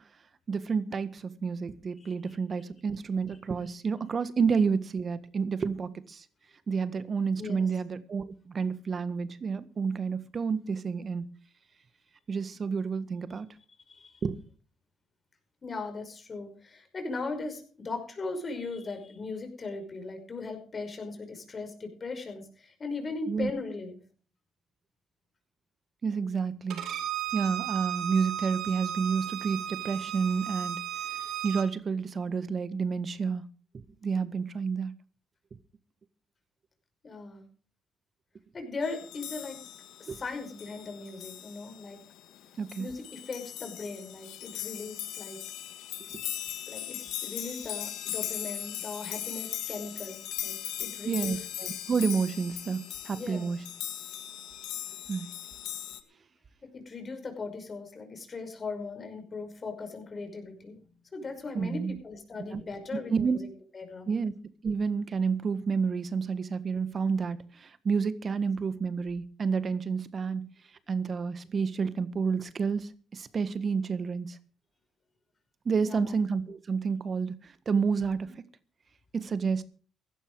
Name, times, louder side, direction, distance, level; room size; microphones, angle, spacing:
voice 1, 0.5-6.2 6.7-11.2 12.3-13.5 14.2-14.4 23.3-23.5 26.0-26.8 27.3-30.8 31.4-33.4 34.0-34.9 40.1-40.2 42.6-42.9 51.0-53.6 55.1-55.3 61.5-61.9 62.5-62.6 63.1-63.4 64.1-64.3 64.6-70.5 70.9-74.4 75.6-78.4 79.1-79.6, right 5 dB, 50° right, 1.6 m, -30 dB
voice 2, 2.0-2.4 7.4-7.7 13.9-14.2 15.6-24.0 37.0-37.5 38.5-39.6 40.0-42.0 42.8-45.4 46.7-51.5 53.1-53.5 56.7-60.8 61.1-63.5 63.7-64.2 75.8-76.1, left 3 dB, 45° left, 5.5 m, -38 dB
Bowed string instrument, 26.7-31.7, right 10 dB, 75° right, 2.4 m, -35 dB
sound 1, 38.8-56.0, left 12 dB, 80° left, 1.6 m, -39 dB
16.5 x 12.0 x 4.8 m
hypercardioid pair, 50°, 0 cm